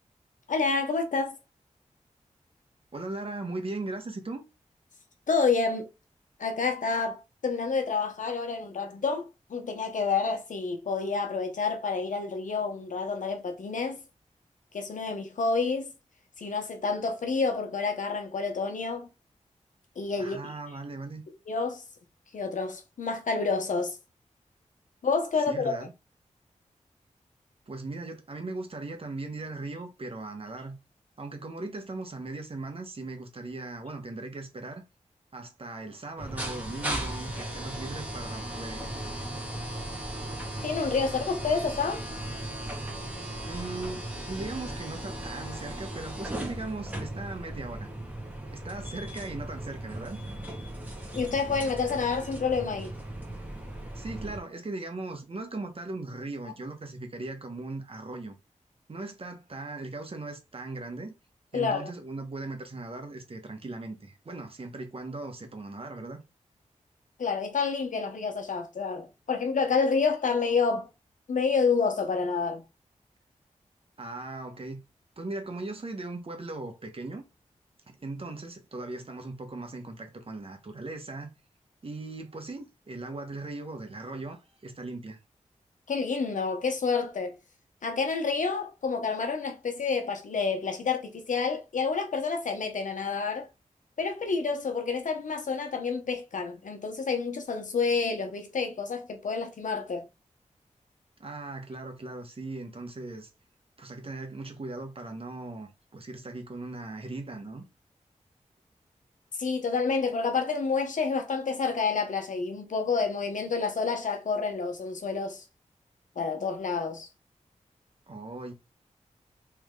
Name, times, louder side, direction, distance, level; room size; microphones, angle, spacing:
voice 1, 0.5-1.4 5.3-5.9 6.4-14.0 14.7-15.9 16.4-19.1 20.0-20.5 21.5-21.8 22.3-24.0 25.0-25.9 40.6-42.1 51.1-52.9 61.5-61.9 67.2-70.9 71.3-72.6 85.9-87.3 87.8-93.5 94.0-100.1 109.4-115.4 116.2-117.1, left 4 dB, 80° left, 1.0 m, -29 dB
voice 2, 2.9-4.4 20.2-21.2 25.5-25.9 27.7-30.8 31.2-34.8 35.3-38.9 43.4-47.9 48.5-50.2 53.9-58.3 58.9-61.1 61.5-66.2 74.0-74.8 75.2-77.2 77.9-81.3 81.8-85.2 101.2-103.3 103.8-107.6 118.1-118.5, right 2 dB, 50° right, 1.3 m, -38 dB
sound 1, 36.2-54.4, right 1 dB, 10° right, 1.7 m, -37 dB
3.6 x 3.1 x 3.7 m
cardioid pair, 60°, 13 cm